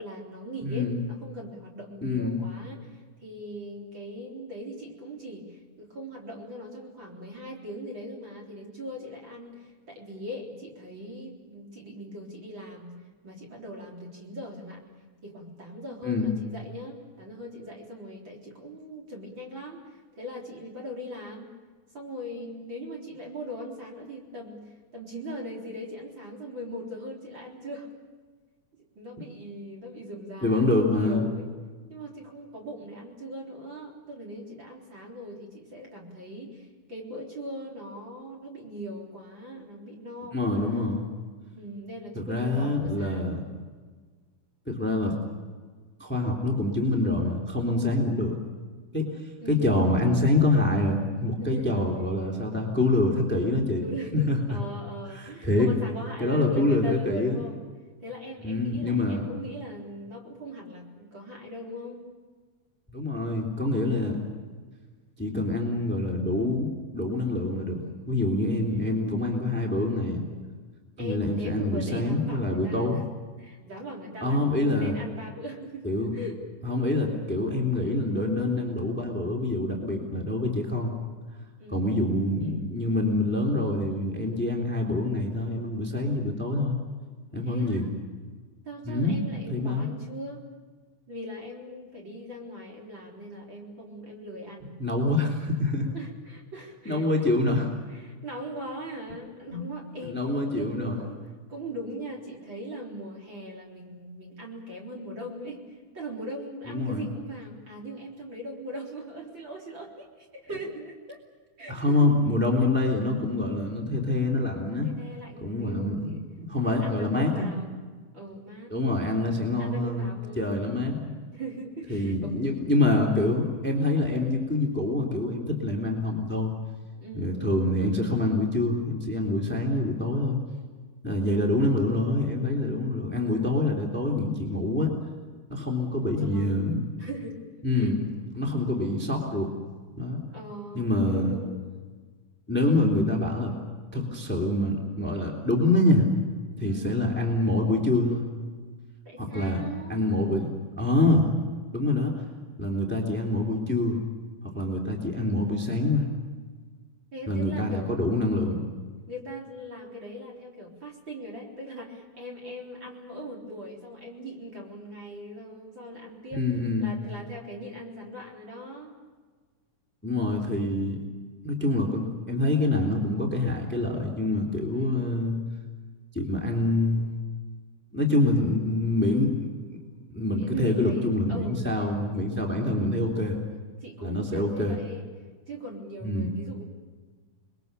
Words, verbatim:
là nó nghỉ ấy, Ừm, nó không cần phải hoạt động nhiều ừm, quá. Thì cái đấy thì chị cũng chỉ không hoạt động cho nó trong khoảng mười hai tiếng gì đấy thôi mà, thì đến trưa chị lại ăn. Tại vì ấy chị thấy chị định bình thường chị đi làm mà chị bắt đầu làm từ chín giờ chẳng hạn, thì khoảng tám giờ hơn là ừm, chị dậy nhá, tám giờ hơn chị dậy xong rồi, tại chị cũng chuẩn bị nhanh lắm, thế là chị bắt đầu đi làm. Xong rồi nếu như mà chị lại mua đồ ăn sáng nữa thì tầm tầm chín giờ này gì đấy chị ăn sáng, xong mười một giờ hơn chị lại ăn trưa. nó bị nó bị rườm thì rà vẫn được mà. nhiều ấy. Nhưng mà chị không có bụng để ăn trưa nữa, tức là nếu như chị đã ăn sáng rồi thì chị sẽ cảm thấy cái bữa trưa nó nó bị nhiều quá, nó bị no Đúng rồi, đúng quá. rồi. Ừ, nên là chị Thực quyết ra định bỏ á, bữa sáng. là thực ra là khoa học nó cũng chứng minh rồi mà không ăn sáng cũng được. cái cái Ừ. trò mà ăn sáng có hại là một cái trò gọi là sao ta, cứu lừa thế kỷ đó chị. ờ ờ Không Thiệt, ăn sáng có hại cái đó là là khuyên cứu người lừa ta thế lừa kỷ đúng á. không? Thế là em Ừ, em nghĩ là nhưng mà em cũng nghĩ là nó cũng không hẳn là có hại đâu đúng không? đúng rồi, có nghĩa là chỉ cần ăn gọi là đủ đủ năng lượng là được. Ví dụ như em em cũng ăn có hai bữa ngày, có nghĩa là em em sẽ em ăn buổi vừa nãy sáng dám với bảo lại người buổi ta tối. là dám bảo người ta là Không, ý không nên là ăn ba bữa. kiểu không, ý là kiểu em nghĩ là nên nên ăn đủ ba bữa, ví dụ đặc biệt là đối với trẻ con. Còn ví Ừ. dụ như mình mình lớn rồi thì em chỉ ăn hai bữa ngày thôi, em ăn bữa sáng với bữa tối thôi, em Thế không ăn á? nhiều. Sao Ừ, sao em lại thì bỏ mà ăn trưa? Vì là em phải đi ra ngoài em làm nên là em không em lười ăn à? nấu quá. Nấu quá chịu nổi. Nóng quá à? Nóng quá. Ê, Nấu quá chịu nhưng nổi. cũng cũng đúng nha, chị thấy là mùa hè là mình mình ăn kém hơn mùa đông ấy. Tức là mùa đông ăn Đúng cái rồi. gì cũng vào. À nhưng em trong đấy đâu có mùa đông. Xin lỗi, xin lỗi. À, không không, mùa đông trong đây thì nó cũng gọi là nó the the, nó lạnh á, The the lạnh cũng gọi thì là ừ thì không phải ăn gọi là nước mát á. vào. Ừ mát. Đúng rồi, ăn nó sẽ Ăn ngon nước hơn, vào. Ừ. trời nó mát. Thì Ừ. nhưng nhưng mà kiểu em thấy là em như cứ như cũ à, kiểu em thích là em ăn hồng thôi. Ừ, Ừ. thường thì em sẽ không ăn buổi trưa, em sẽ ăn buổi sáng với buổi tối thôi. À, vậy là đủ năng lượng rồi, em thấy là đủ năng lượng. Ăn buổi tối là để tối những chị ngủ á, nó không có Ngủ cho bị ờ, ngon. ừ, nó không có bị sót ruột đó. Ờ, Nhưng mà cũng đúng. nếu mà người ta bảo là thực sự mà gọi là đúng đó nha, thì sẽ Ừ. là ăn mỗi buổi trưa thôi, Tại hoặc là sao? ăn mỗi buổi ờ đúng rồi đó, là người ta chỉ ăn mỗi buổi trưa, hoặc là người ta chỉ ăn mỗi buổi sáng thôi, Thế là thế người là ta đã có kiểu đủ năng lượng. người ta làm cái đấy là theo kiểu fasting rồi đấy, tức là em em ăn mỗi một buổi xong rồi em nhịn cả một ngày xong sau lại ăn tiếp, Ừ, ừ, là là theo cái nhịn ăn gián đoạn rồi đó. đúng rồi. Thì nói chung là có, em thấy cái nào nó cũng có cái hại cái lợi, nhưng mà kiểu Ừ. ờ, chuyện mà ăn, nói chung là miễn mình Miễn cứ theo mình cái luật chung thấy là miễn ừ sao miễn sao bản thân mình thấy ok chị là nó cũng sẽ nhận ok. như vậy ấy. Chứ còn nhiều người Ừ, ví dụ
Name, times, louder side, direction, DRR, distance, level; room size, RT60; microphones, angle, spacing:
voice 1, 0.0-14.8 15.2-21.5 21.9-27.9 29.0-31.5 31.9-41.0 41.6-43.4 49.4-49.8 51.4-51.7 53.8-57.6 58.0-62.0 68.6-69.0 71.0-73.0 73.4-76.4 81.6-82.1 82.4-82.7 87.4-87.9 88.6-90.4 91.1-94.7 95.9-97.4 97.9-100.2 100.5-101.2 101.5-111.2 111.6-112.1 114.7-116.2 116.8-117.7 118.1-118.7 119.6-120.9 121.3-122.6 127.0-127.4 131.3-131.7 135.9-136.6 137.0-137.4 137.7-137.9 140.3-141.5 146.6-147.0 149.0-150.0 157.1-158.0 159.1-166.5 166.8-168.9 174.7-175.1 180.3-181.6 183.5-185.0 185.5-186.6, equal, 35° right, -1 dB, 4.5 m, -40 dB
voice 2, 0.6-1.0 2.0-2.4 16.0-16.3 30.4-31.3 40.3-41.1 42.1-43.5 44.7-45.2 46.0-48.3 48.9-49.1 49.5-53.8 54.1-54.6 55.1-55.7 56.2-57.4 58.4-59.2 62.9-64.2 65.2-67.8 68.1-70.2 71.0-73.0 74.2-74.9 75.8-76.1 76.6-80.9 81.7-86.8 87.3-87.9 88.8-89.2 89.5-89.9 94.8-95.9 96.8-97.7 99.5-99.6 100.0-101.0 106.7-107.0 111.7-114.9 115.4-117.5 118.7-121.0 121.9-126.5 127.1-130.4 131.0-134.9 135.5-136.8 137.6-138.0 138.3-139.5 140.0-140.2 140.7-141.3 142.5-143.6 143.9-146.1 146.6-148.3 149.2-149.6 149.9-150.5 150.8-151.4 151.7-152.1 152.6-154.0 154.5-156.1 157.3-158.6 166.3-166.9 170.0-171.0 171.4-175.4 176.1-177.1 177.9-179.5 180.1-183.4 184.0-184.8 186.0-186.3, left 2 dB, 5° left, 1 dB, 3.2 m, -26 dB
29.5 x 22.5 x 7.0 m, 1.5 s
omnidirectional pair, 3.6 m